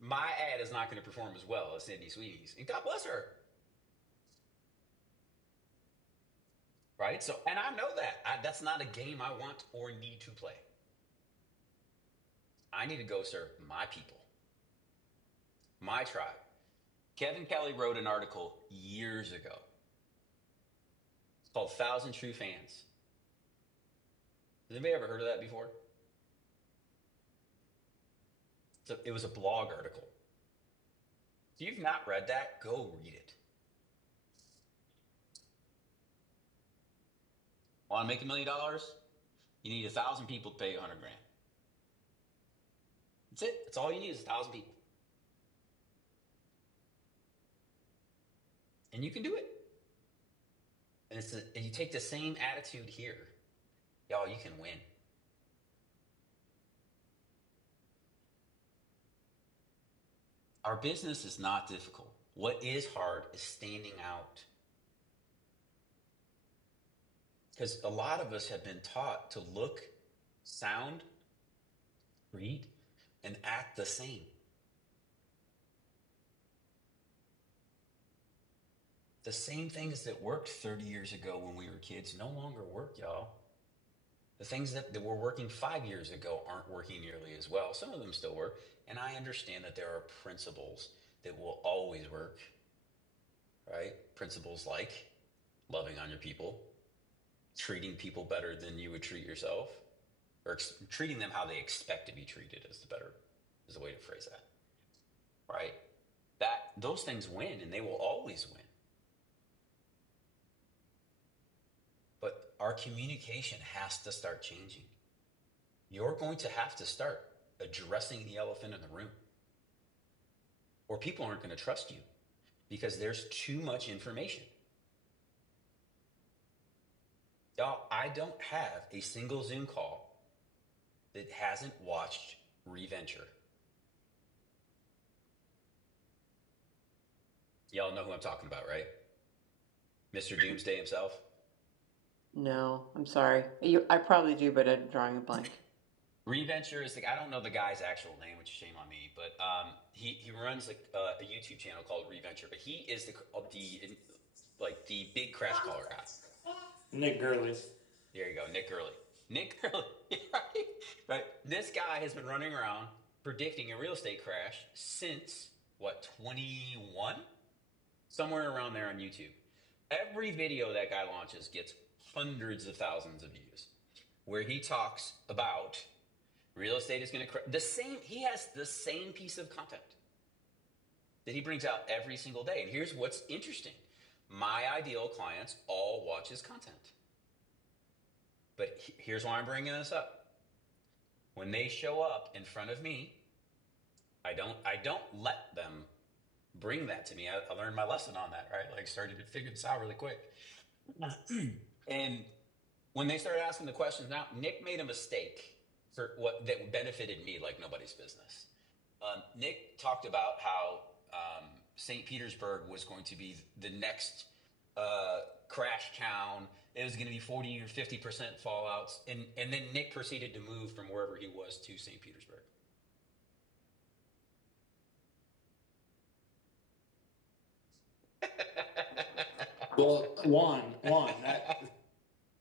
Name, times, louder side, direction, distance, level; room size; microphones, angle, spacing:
voice 1, 0.0-3.2 7.0-10.6 12.7-14.2 15.8-16.4 17.2-19.6 21.5-22.8 24.7-25.7 28.9-30.0 31.6-33.2 37.9-38.9 39.6-41.2 43.3-44.6 48.9-49.4 51.1-53.3 54.1-54.8 60.6-62.1 62.4-64.5 67.6-69.9 70.4-71.0 72.3-72.6 73.2-74.3 79.2-83.3 84.4-90.9 91.2-92.5 93.7-95.0 95.7-96.6 97.6-99.8 100.5-103.1 103.7-104.4 105.5-105.7 106.4-108.6 112.2-112.3 112.6-114.8 115.9-117.2 117.6-119.1 120.9-122.0 122.7-124.4 127.6-130.0 131.1-132.3 132.7-133.3 137.7-138.9 140.1-141.2 145.4-145.5 146.3-154.0 154.6-156.0 158.1-159.0 159.3-159.8 160.1-162.9 163.2-165.5 165.8-167.3 168.1-169.3 169.9-171.6 172.0-173.7 173.9-175.9 176.6-179.8 181.3-186.8 188.6-190.0 191.4-193.1 194.2-195.9 196.5-200.6 201.0-201.6 201.9-202.2 202.9-205.5 205.9-208.5 209.0-210.8 211.1-214.2 214.8-216.5 216.7-222.4 228.2-229.7 230.8-230.9 231.2-231.7, right 3 dB, ahead, 0.5 m, -41 dB
voice 2, 142.3-145.5, right 14 dB, 40° right, 0.6 m, -30 dB
voice 3, 156.4-157.7 229.7-231.4, left 3 dB, 25° left, 1.0 m, -31 dB
14.0 x 6.1 x 2.3 m
hypercardioid pair, 120°, 47 cm